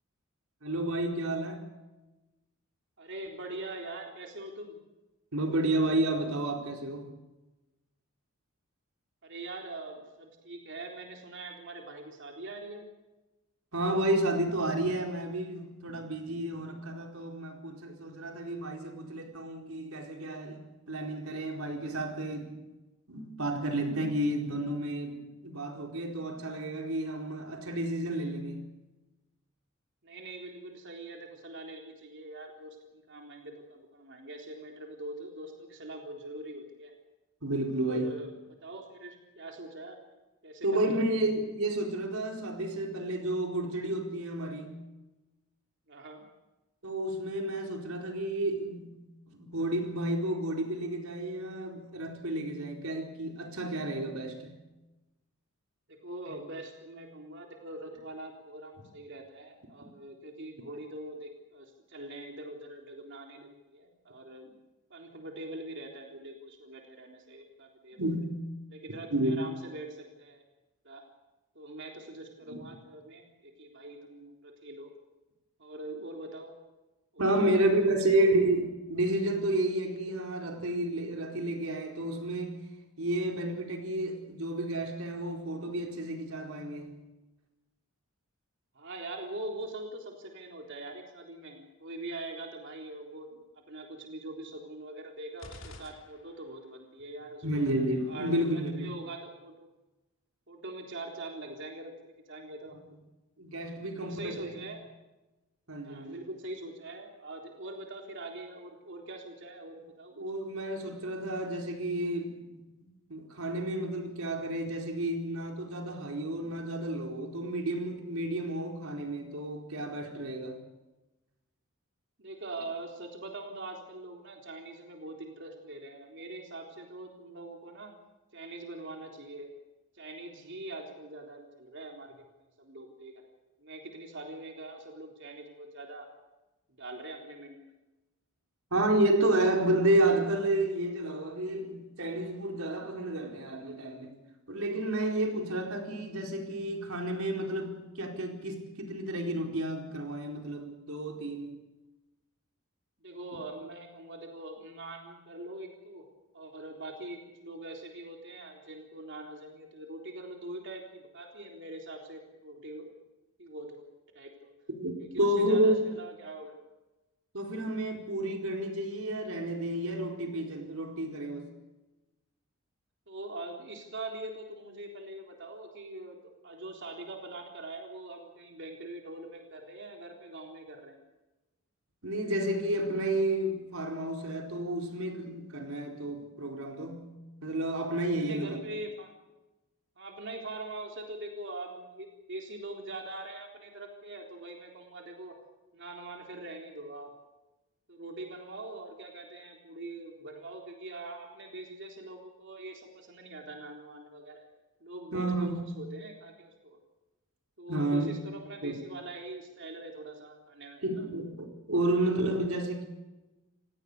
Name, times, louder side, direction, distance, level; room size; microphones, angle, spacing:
voice 1, 0.6-1.6 5.3-7.1 13.7-22.5 23.1-28.7 37.4-38.1 40.6-44.7 46.8-49.0 49.3-54.6 56.3-56.4 67.9-68.3 69.1-69.3 72.5-72.6 77.2-82.6 83.0-86.9 97.4-98.9 103.4-104.6 105.7-106.2 110.2-112.5 112.8-120.6 138.7-144.1 144.5-151.5 164.8-165.9 167.3-171.5 182.0-187.1 187.4-188.6 205.1-205.6 207.7-208.1 208.6-208.8 210.8-212.8, right 1 dB, 80° right, 4.3 m, -31 dB
voice 2, 3.0-4.8 9.2-12.9 30.0-36.9 37.8-38.3 38.6-40.0 40.4-41.2 45.9-46.2 55.9-64.5 64.9-68.0 68.7-70.4 70.8-71.0 71.6-74.9 75.6-76.5 77.1-77.6 78.0-78.2 88.7-93.4 93.7-97.4 98.1-99.7 100.5-101.9 102.3-102.8 103.8-104.8 105.8-110.2 122.2-127.9 128.3-129.5 129.9-132.1 132.6-133.1 133.6-136.1 136.8-137.7 153.0-156.0 156.3-162.9 163.4-163.8 164.2-164.5 165.0-166.6 173.1-181.0 188.2-189.1 190.0-195.3 195.7-197.1 197.9-204.5 204.8-206.8 207.6-211.1, right 2 dB, 60° right, 3.8 m, -43 dB
sound 1, 95.4-96.7, left 2 dB, 65° left, 3.2 m, -49 dB
28.5 x 18.5 x 6.8 m
head